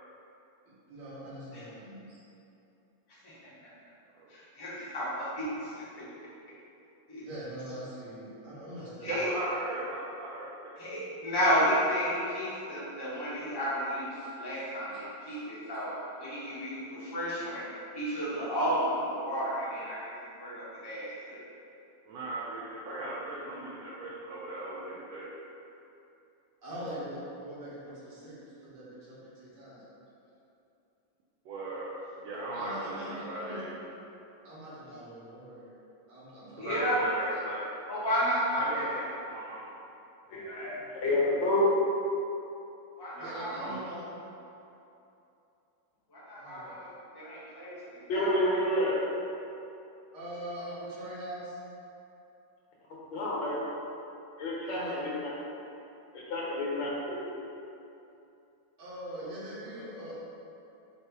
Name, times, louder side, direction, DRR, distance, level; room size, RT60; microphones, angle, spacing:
voice 1, 0.9-2.2 7.2-9.2 14.2-14.6 14.9-15.4 26.6-28.4 28.6-30.0 32.5-33.6 34.4-35.7 36.1-37.0 43.2-44.0 46.4-46.7 50.1-51.6 54.7-55.1 58.8-60.2, equal, 65° right, -8 dB, 1.7 m, -42 dB
voice 2, 3.2-3.7 4.3-5.7 7.1-7.2 9.0-9.3 10.8-15.9 16.2-17.6 17.9-20.1 20.4-21.4 36.4-37.1 37.9-38.8 43.0-43.5 46.1-47.8 48.1-48.3, equal, 20° left, -9 dB, 0.6 m, -32 dB
voice 3, 9.1-10.7 22.1-25.3 31.4-31.9 32.2-33.7 36.6-37.6 38.6-39.7 43.2-43.8, right 1 dB, 80° right, -7 dB, 1.3 m, -37 dB
voice 4, 40.3-41.6 48.1-48.9 53.1-53.6 54.4-55.3 56.3-57.2, left 1 dB, 75° left, -7 dB, 1.8 m, -29 dB
4.2 x 2.7 x 4.5 m, 2.8 s
omnidirectional pair, 2.1 m